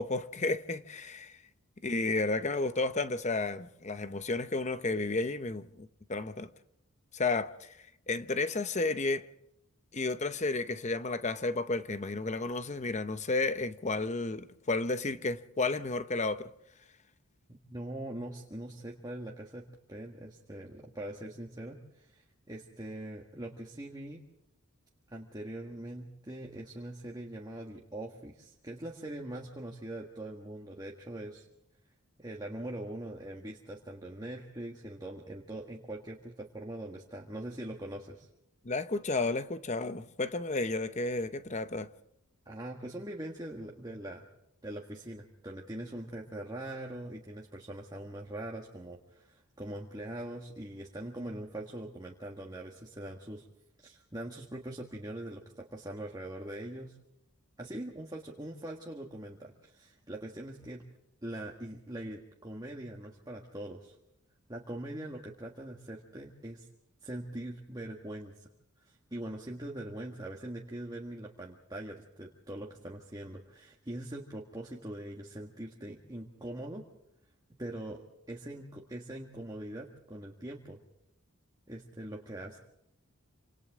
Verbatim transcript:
porque y de verdad que me gustó bastante, o sea, las emociones que uno que vivía allí me gustaron bastante. O sea, entre esa serie y otra serie que se llama La Casa de Papel, que imagino que la conoces, mira, no sé en cuál, cuál decir que cuál es mejor que la otra. No, no, no sé cuál es la casa de papel, este, para ser sincero. Este, lo que sí vi anteriormente es una serie llamada The Office, que es la serie más conocida de todo el mundo. De hecho, es eh, la número uno en vistas tanto en Netflix y en, don- en, to- en cualquier plataforma donde está. No sé si lo conoces. La he escuchado, la he escuchado. Cuéntame de ella, de qué, de qué trata. Ah, pues son vivencias de la, de la, de la oficina, donde tienes un jefe raro y tienes personas aún más raras como, como empleados y están como en un falso documental donde a veces te dan sus, dan sus propias opiniones de lo que está pasando alrededor de ellos. Así, un falso, un falso documental. La cuestión es que la, y- la i- comedia no es para todos. La comedia lo que trata de hacerte es sentir vergüenza. Y bueno, sientes vergüenza, a veces no quieres ver ni la pantalla de, de todo lo que están haciendo. Y ese es el propósito de ellos, sentirte incómodo, pero esa, inco- esa incomodidad con el tiempo, este, lo que hace.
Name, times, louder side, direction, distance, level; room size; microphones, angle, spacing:
voice 1, 0.0-1.3 1.8-6.5 7.1-7.7 8.1-9.3 9.9-16.5 38.6-41.9, left 3 dB, 30° left, 0.8 m, -32 dB
voice 2, 17.5-19.6 19.9-24.2 25.1-31.5 32.2-38.3 42.5-44.3 44.6-53.5 53.8-57.0 57.6-60.8 61.2-64.0 64.5-66.7 67.0-68.5 68.8-76.8 77.6-78.0 78.3-80.8 81.7-82.6, right 1 dB, 20° right, 1.7 m, -42 dB
27.5 x 27.0 x 3.7 m
head